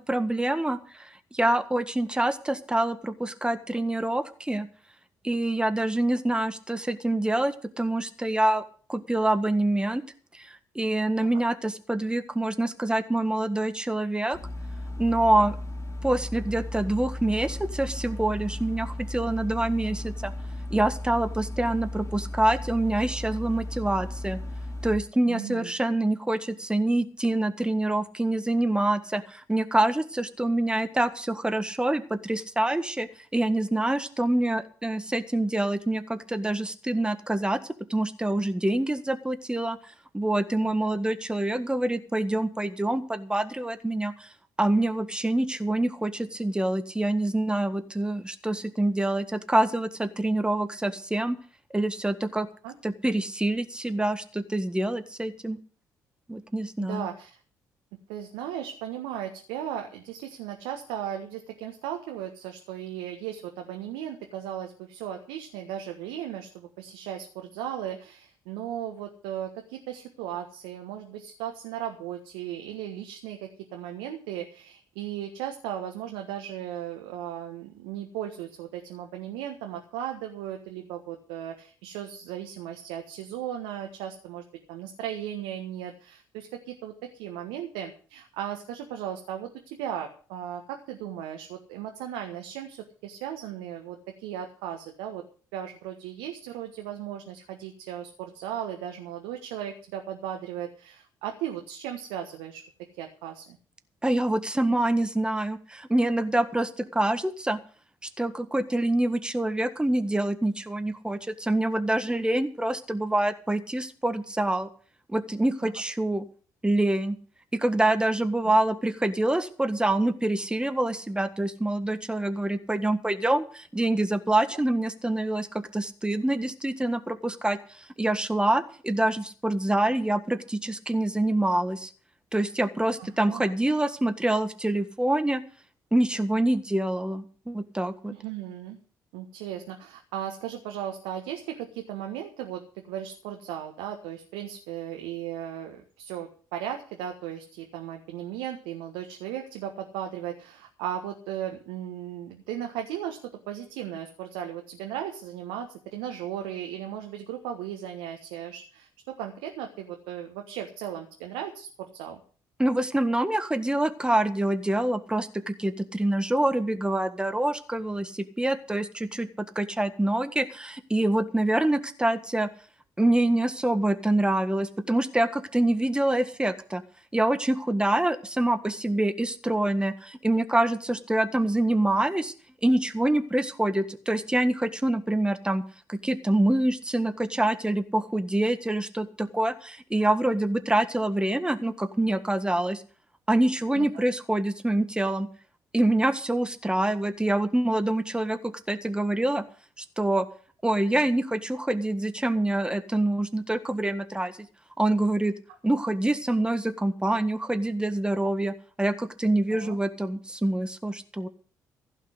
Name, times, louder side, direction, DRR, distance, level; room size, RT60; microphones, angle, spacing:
voice 1, 0.0-4.7 5.2-8.6 8.9-10.0 10.3-14.4 15.0-15.5 16.0-20.3 20.7-24.4 24.8-37.6 37.9-39.8 40.1-44.3 44.6-51.4 51.7-52.5 52.8-55.6 56.3-57.1 104.0-107.6 108.0-114.7 115.1-116.2 116.6-117.2 117.5-131.9 132.3-135.4 135.9-138.1 162.6-172.5 173.0-176.8 177.1-182.3 182.6-185.6 185.9-192.8 193.3-195.3 195.7-199.4 199.8-200.3 200.6-204.5 204.8-205.3 205.6-211.3, right 1 dB, 10° right, 10 dB, 1.6 m, -26 dB
sound 1, 14.3-25.0, left 1 dB, 30° left, 3.3 m, -35 dB
voice 2, 25.3-25.7 40.6-40.7 52.6-52.7 56.8-57.4 58.1-95.2 95.5-102.6 103.0-103.6 115.6-115.7 118.4-118.5 133.0-133.5 138.1-138.8 139.1-153.2 153.5-162.2 193.7-194.0 209.5-209.8, right 10 dB, 75° right, 3 dB, 1.5 m, -36 dB
15.5 x 5.8 x 9.7 m, 0.41 s
figure-of-eight pair, 45°, 10 cm